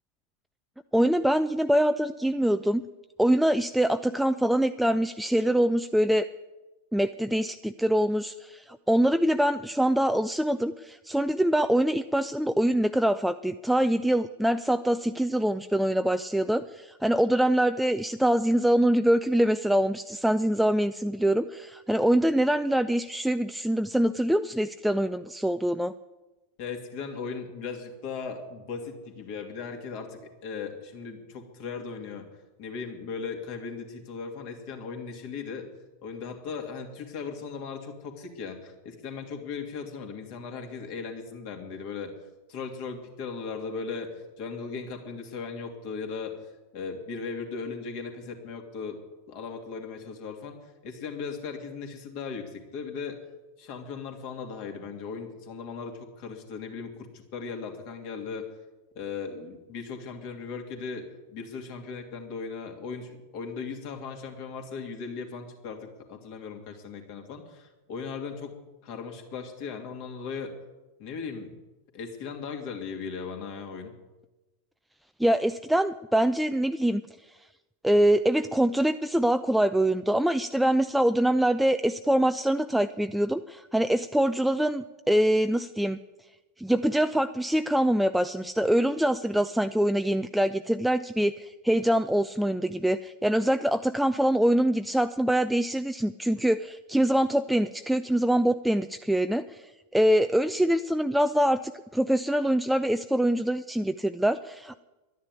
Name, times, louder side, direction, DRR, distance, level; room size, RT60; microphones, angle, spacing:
voice 1, 0.9-2.8 3.2-6.3 6.9-25.9 75.2-77.0 77.8-86.0 86.6-99.6 99.9-104.8, right 1 dB, ahead, 10 dB, 0.4 m, -24 dB
voice 2, 26.6-32.3 32.6-35.7 36.0-42.1 42.5-46.4 46.7-49.0 49.3-50.6 50.8-53.2 53.6-58.5 58.9-68.5 68.8-70.5 71.0-71.5 71.9-73.9, left 5 dB, 45° left, 4 dB, 2.6 m, -37 dB
12.0 x 10.0 x 9.4 m, 1.1 s
figure-of-eight pair, 90°, 0 cm